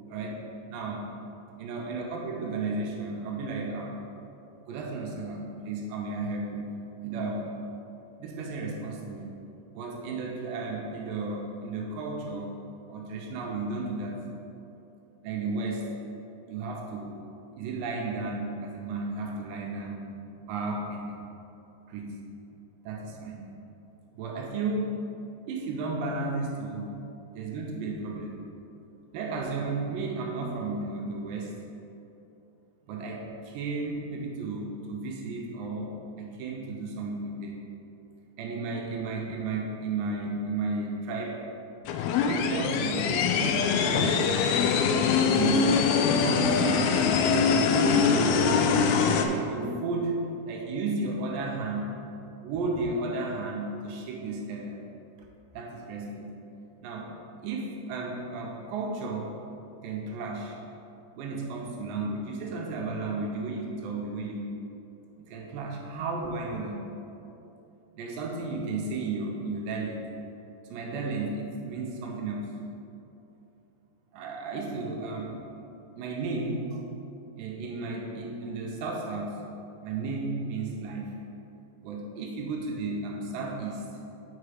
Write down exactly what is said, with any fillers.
right? Now, in a in a corporate organization, I'll be like, um, good afternoon, sir. Please, how may I help you? And um, this person responds to me. But in the um, in the in the culture or traditional way, we don't do that. Like the West, you have to. Is it lying down as a man? You have to lie down, bow, and greet. That is fine. But I feel if you don't balance these two, there's going to be a problem. Let's assume me, I'm not from the, the West, but I came maybe to to visit or I came to do something there. And in my in my in my in my in my tribe, food like you use your other hand, hold your other hand to shake the step. That is respect. Now, if um, um, culture can clash when it comes to language, you say something about language, the way you talk, the way you it can clash. How do I know that? There's something you can say in your, in your dialect. To my dialect, it means something else. I, I used to um, my name in, in my in, in the south south, my name means life. But if you go to the um, southeast,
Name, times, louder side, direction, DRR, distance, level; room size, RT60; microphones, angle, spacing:
voice 1, 0.1-0.4 0.7-1.0 1.6-4.0 4.7-6.7 7.0-7.5 8.2-9.3 9.7-12.6 12.9-14.2 15.2-15.9 16.5-17.2 17.6-20.1 20.4-21.2 21.9-22.1 22.8-23.5 24.1-25.0 25.5-26.9 27.3-28.4 29.1-31.5 32.9-37.6 38.4-41.4 42.2-44.3 45.3-45.7 46.0-47.0 47.2-51.9 52.4-54.8 55.5-56.3 56.8-57.1 57.4-59.3 59.8-60.6 61.2-64.5 65.3-66.8 68.0-70.0 70.7-72.5 74.1-75.4 76.0-76.8 77.4-79.4 79.8-81.1 81.8-83.8, right 3 dB, 80° right, -1 dB, 2.1 m, -33 dB
sound 1, 41.9-49.3, left 6 dB, 80° left, 2.4 m, -23 dB
7.9 x 4.8 x 4.9 m, 2.8 s
omnidirectional pair, 4.6 m